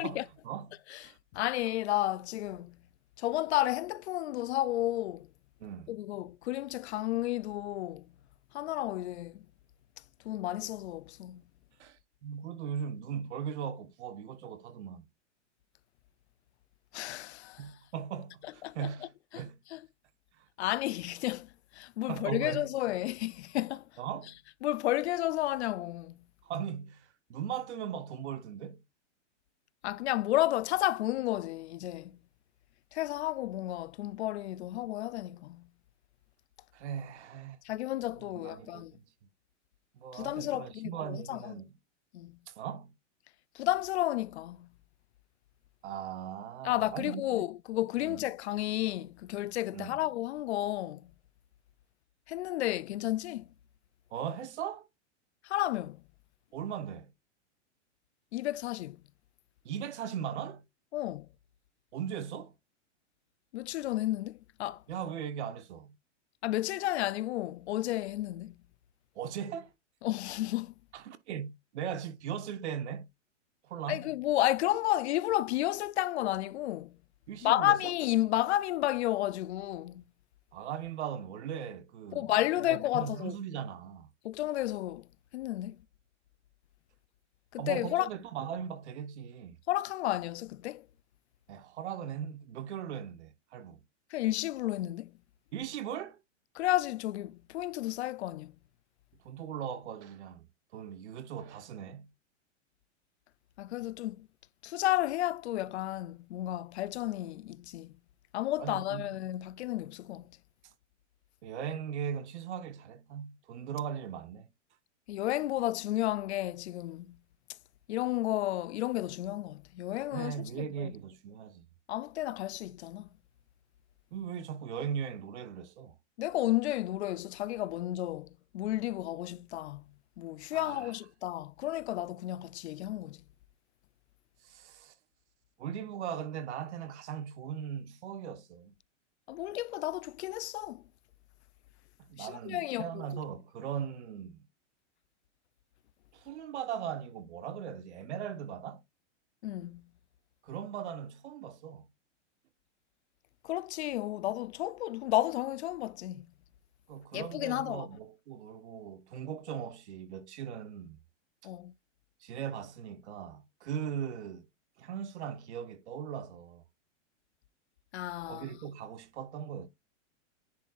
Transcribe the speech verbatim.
소리야? 어? 아니 나 지금 저번 달에 핸드폰도 사고 응. 또 그거 그림책 강의도 하느라고 이제 돈 많이 써서 없어. 그래도 요즘 눈 벌게 좋아갖고 부업 이것저것 하더만. 아니 그냥 뭘 벌게 왜? 줘서 해. 어? 뭘 벌게 줘서 하냐고. 아니 눈만 뜨면 막 돈 벌던데? 아 그냥 뭐라도 찾아보는 거지 이제 퇴사하고 뭔가 돈벌이도 하고 해야 되니까. 그래. 아이, 자기 혼자 돈 또 많이 약간 벌겠지. 뭐 앞에 그런 부담스럽기도 하잖아. 신고하니까는 응. 어? 부담스러우니까. 아, 나 아니 근데 그리고 그거 응. 그림책 강의 그 결제 그때 응. 하라고 한 거 했는데 괜찮지? 어 했어? 하라며. 얼만데? 이백사십. 이백사십만 원? 어, 언제 했어? 며칠 전에 했는데? 아, 야 왜 얘기 안 했어? 아, 며칠 전이 아니고 어제 했는데? 어제? 하긴 내가 집 비웠을 때 했네. 아니, 콜랑. 그 뭐, 아니, 그런 건 일부러 비었을 때 한 건 아니고, 일시불 마감이, 했어? 임- 마감 임박이어가지고, 마감 임박은 원래 그 뭐 만료될 것 원래 같아서 상술이잖아. 걱정돼서 했는데? 아, 뭐 그때 허락, 걱정돼 또 마감 임박 되겠지. 허락한 거 아니었어, 그때? 에, 허락은 했는데 몇 개월로 했는데 할부. 그냥 일시불로 했는데? 일시불? 그래야지 저기 포인트도 쌓일 거 아니야. 돈톡 올라갖고 아주 그냥 돈 이것저것 다 쓰네. 아, 그래도 좀 투자를 해야 또 약간 뭔가 발전이 있지. 아무것도 아니 안 그 하면은 바뀌는 게 없을 것 같아. 여행 계획은 취소하길 잘했다. 돈 들어갈 일 많네. 여행보다 중요한 게 지금 이런 거, 이런 게 더 중요한 것 같아. 여행은 그래 솔직히 미래 뭐 계획이 더 중요하지. 아무 때나 갈 수 있잖아. 왜, 왜 자꾸 여행 여행 노래를 했어? 내가 언제 이 노래했어? 자기가 먼저 몰디브 가고 싶다. 뭐 휴양하고 아 싶다. 그러니까 나도 그냥 같이 얘기한 거지. 몰디브가 근데 나한테는 가장 좋은 추억이었어. 아, 몰디브 나도 좋긴 했어. 나는 신혼여행이었고 또. 태어나서 그런 푸른 바다가 아니고 뭐라 그래야 되지? 에메랄드 바다? 응. 그런 바다는 처음 봤어. 그렇지. 어, 나도 처음 보, 그럼 나도 당연히 처음 봤지. 그- 그런 예쁘긴 데서 하더라. 먹고 놀고 돈 걱정 없이 며칠은 어. 지내봤으니까 그 향수랑 기억이 떠올라서 아, 거기를 또 가고 싶었던 거였.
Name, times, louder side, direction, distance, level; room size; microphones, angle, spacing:
voice 1, 0.0-1.2 5.6-5.9 11.8-15.1 17.6-19.6 20.4-20.5 22.1-22.7 24.0-24.4 26.4-28.8 36.7-37.6 38.1-39.1 39.9-41.7 42.5-42.9 45.8-47.2 48.0-48.2 49.7-50.0 54.1-54.9 56.5-57.1 59.6-60.6 61.9-62.5 64.9-65.9 69.1-69.7 70.9-73.1 73.6-74.1 77.3-77.9 80.5-82.3 82.6-84.1 87.6-89.6 91.5-93.8 95.5-96.2 99.2-100.5 100.7-102.1 108.6-109.1 111.4-114.5 120.1-121.7 124.1-126.0 130.5-130.9 134.4-134.9 135.6-138.7 142.0-144.5 146.1-148.8 150.4-151.9 156.9-161.0 162.2-164.5 164.8-166.6 168.3-169.7, right 8 dB, 65° right, 1.3 m, -39 dB
voice 2, 1.3-2.8 3.2-5.3 5.9-8.1 8.5-9.5 10.2-11.4 16.9-17.6 18.6-18.9 19.7-19.8 20.6-23.9 24.6-26.2 29.8-32.2 32.9-35.7 37.6-38.9 40.1-41.6 42.1-42.4 43.5-44.7 46.6-51.1 52.3-53.5 55.4-56.0 58.3-59.0 60.9-61.3 63.5-64.8 66.4-68.5 70.0-70.7 73.9-77.0 77.4-80.0 82.1-83.3 84.2-85.1 85.3-85.8 87.5-88.1 89.7-90.9 94.1-95.1 96.5-98.5 103.6-104.3 104.6-107.9 108.3-110.4 115.1-117.2 117.9-120.9 121.9-123.1 126.2-129.9 130.2-133.2 139.3-140.8 142.2-143.1 149.4-149.9 153.4-156.3 157.1-157.9 161.4-161.7 167.9-168.5, left 15 dB, 60° left, 0.5 m, -32 dB
10.0 x 4.2 x 2.5 m
hypercardioid pair, 145°, 37 cm